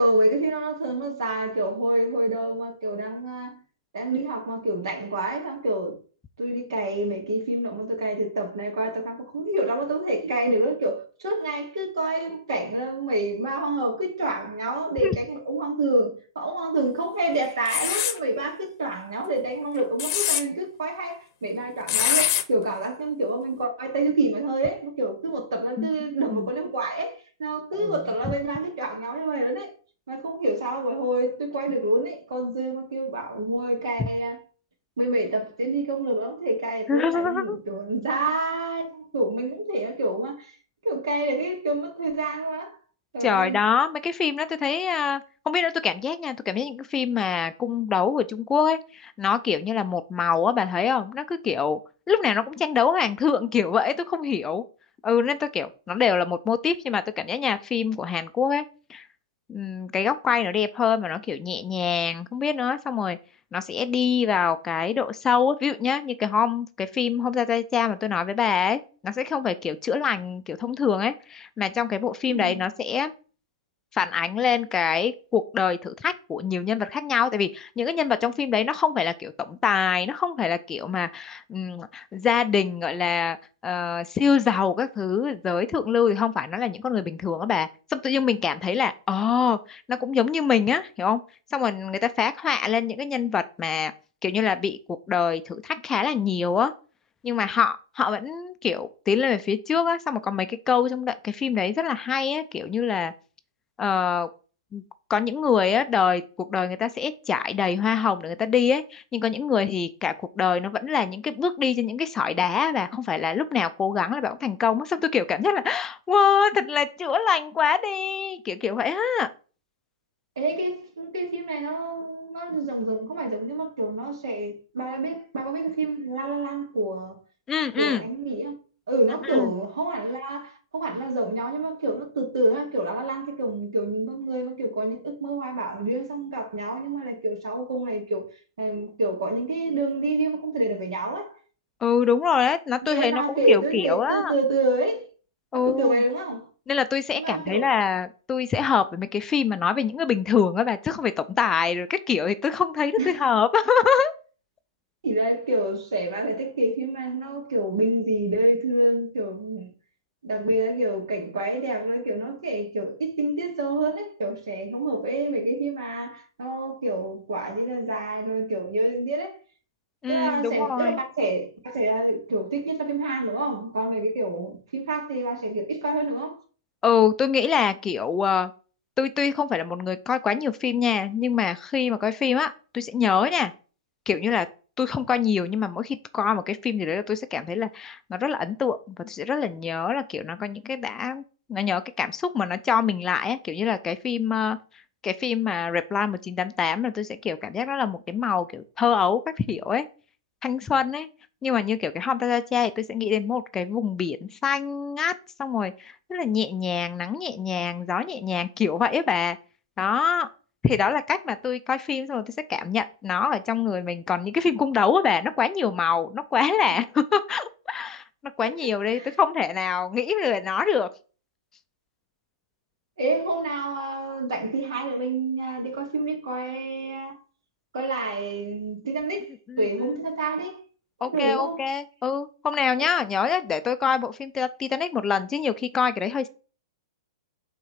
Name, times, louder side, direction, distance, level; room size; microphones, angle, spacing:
voice 1, 0.0-3.6 3.9-6.0 6.4-29.7 30.1-34.4 35.0-40.5 40.8-42.8 43.1-43.6 72.3-72.6 120.4-127.2 127.8-128.5 128.9-138.3 138.6-141.3 142.8-145.0 145.5-146.5 147.2-147.7 153.0-153.2 155.0-159.7 160.2-169.4 170.1-176.4 218.4-218.5 218.9-219.1 223.0-227.2 227.7-229.3 229.6-230.6 231.0-231.6, right 2 dB, 70° right, 2.6 m, -27 dB
sound 1, 17.7-18.2 19.8-20.4 21.9-22.4, left 12 dB, 50° left, 0.8 m, -23 dB
voice 2, 27.7-28.3 34.0-34.1 36.9-37.6 43.2-51.8 52.1-54.6 55.0-58.6 58.9-59.0 59.5-63.2 63.5-73.1 73.9-83.4 83.6-91.2 91.5-93.9 94.2-94.8 95.1-96.7 97.2-103.1 103.8-104.3 104.7-104.8 105.1-106.2 106.5-119.3 127.5-128.0 129.2-129.5 141.8-144.3 145.5-146.0 146.7-154.1 170.0-171.0 176.8-178.5 179.0-183.5 184.1-184.5 184.8-191.2 191.5-194.6 195.0-199.9 200.4-201.1 201.4-205.1 205.4-209.4 209.8-210.3 210.6-218.0 218.4-220.9 229.5-229.7 231.0-236.3, left 7 dB, 20° left, 0.4 m, -25 dB
5.5 x 3.7 x 5.7 m
hypercardioid pair, 120°, 3 cm